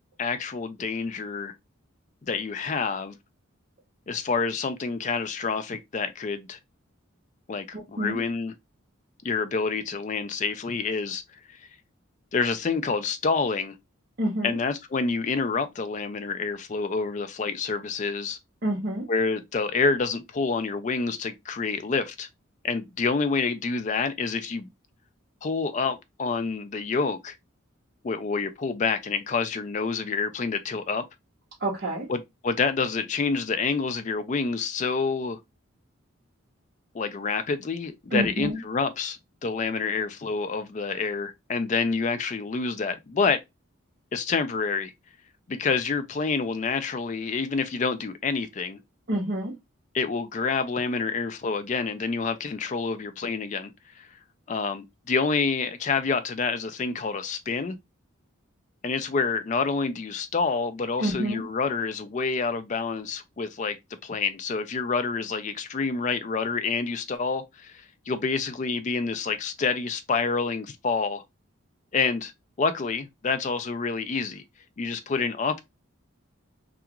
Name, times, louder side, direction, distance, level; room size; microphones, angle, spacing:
voice 1, 0.2-1.5 2.2-3.1 4.1-6.6 7.5-8.5 9.2-11.2 11.5-11.6 12.3-13.8 14.4-18.4 19.1-22.3 22.6-24.7 25.4-27.4 28.0-31.0 32.1-35.4 36.9-43.4 44.1-44.9 45.5-48.8 49.9-54.1 54.5-57.8 58.8-63.8 64.0-71.2 71.9-72.3 72.6-74.4 74.8-75.6, left 4 dB, 35° left, 0.3 m, -28 dB
voice 2, 7.7-8.2 14.2-14.6 18.6-19.1 31.6-32.1 38.1-38.6 49.1-49.5 61.0-61.4, right 1 dB, 50° right, 0.7 m, -28 dB
2.4 x 2.3 x 2.8 m
head